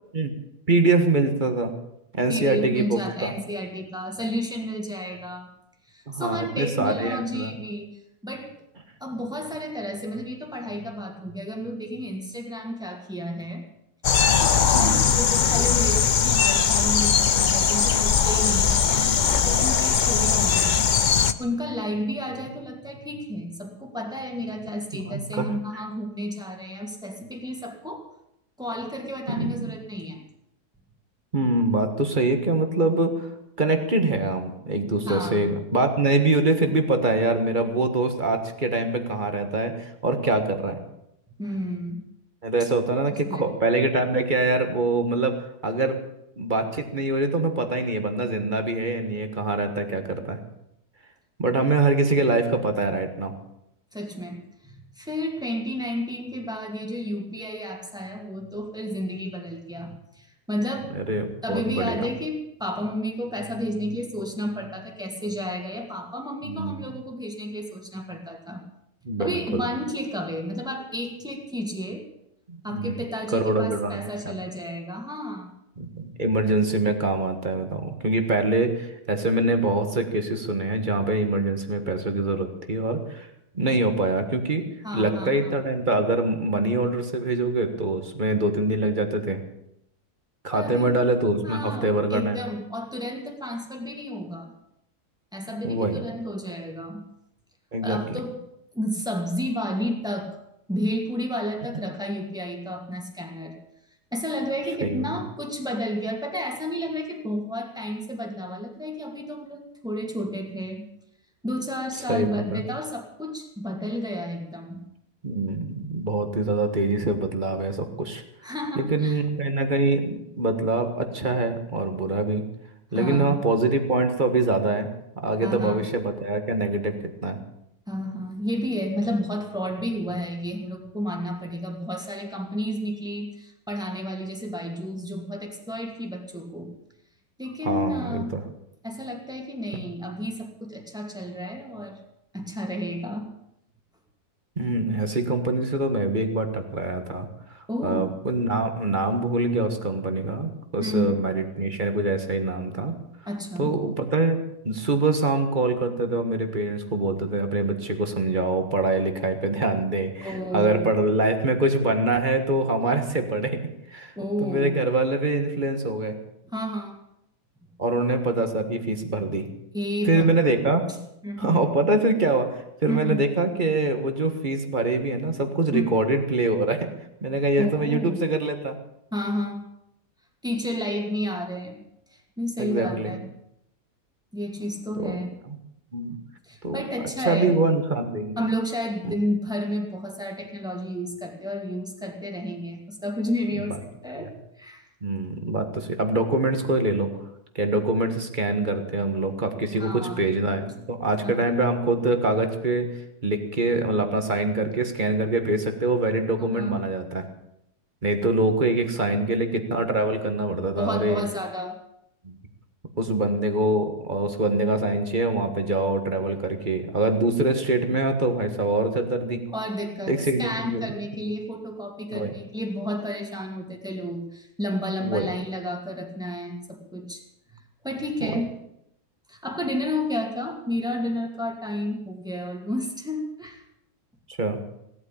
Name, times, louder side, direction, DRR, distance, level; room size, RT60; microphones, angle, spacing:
voice 1, 0.7-1.7 2.1-3.3 6.1-7.5 14.7-15.0 24.9-25.5 29.3-29.7 31.3-33.3 33.6-40.8 42.4-46.0 46.4-50.4 51.4-53.3 60.9-62.1 66.4-66.8 69.0-69.7 72.5-73.0 73.3-74.4 75.8-83.3 83.5-84.7 84.9-89.4 90.4-92.4 95.6-96.0 97.7-98.2 104.8-105.1 112.1-112.6 115.2-118.2 118.8-122.4 122.9-124.9 125.1-127.4 137.6-138.4 144.6-147.3 147.5-153.0 153.6-154.4 154.6-163.6 163.9-164.1 164.4-166.2 167.8-169.5 170.0-170.8 171.4-176.9 177.2-178.8 182.6-183.1 185.0-185.2 185.5-185.6 185.9-186.2 186.6-186.8 187.2-188.4 189.0-189.1 193.6-193.7 194.1-194.2 195.0-197.2 197.5-202.9 203.2-207.2 208.0-211.2 212.2-212.4 213.0-219.4 220.1-220.9 222.1-222.3 225.0-225.3 228.2-228.3 234.3-234.6, right 2 dB, 30° right, 7 dB, 1.6 m, -24 dB
voice 2, 2.3-5.5 5.9-8.6 9.0-13.7 14.3-20.9 21.4-28.0 28.6-30.2 35.1-35.6 41.4-42.0 43.1-43.5 53.9-68.6 69.2-72.1 72.6-75.5 84.8-85.5 90.5-90.9 91.4-94.5 95.3-97.0 97.8-98.4 98.7-100.4 100.7-103.6 104.1-110.9 111.4-114.8 118.4-119.2 122.9-123.4 125.4-125.9 127.9-136.7 137.4-138.3 138.8-142.0 142.3-143.3 147.7-148.1 150.8-151.1 153.3-153.7 160.2-160.9 164.2-164.8 166.5-167.0 169.7-170.3 171.2-171.6 172.9-173.2 175.7-176.0 177.6-178.2 179.1-179.6 180.4-181.8 182.4-183.3 184.3-185.3 186.4-187.6 188.4-194.8 199.7-200.2 201.2-201.5 206.4-206.8 209.1-209.2 210.8-211.8 219.5-227.2 227.5-228.5 229.3-233.6, equal, ahead, 2 dB, 2.3 m, -31 dB
sound 1, 14.0-21.3, left 7 dB, 75° left, 0.4 m, -20 dB
17.0 x 8.8 x 8.6 m, 0.79 s
omnidirectional pair, 1.7 m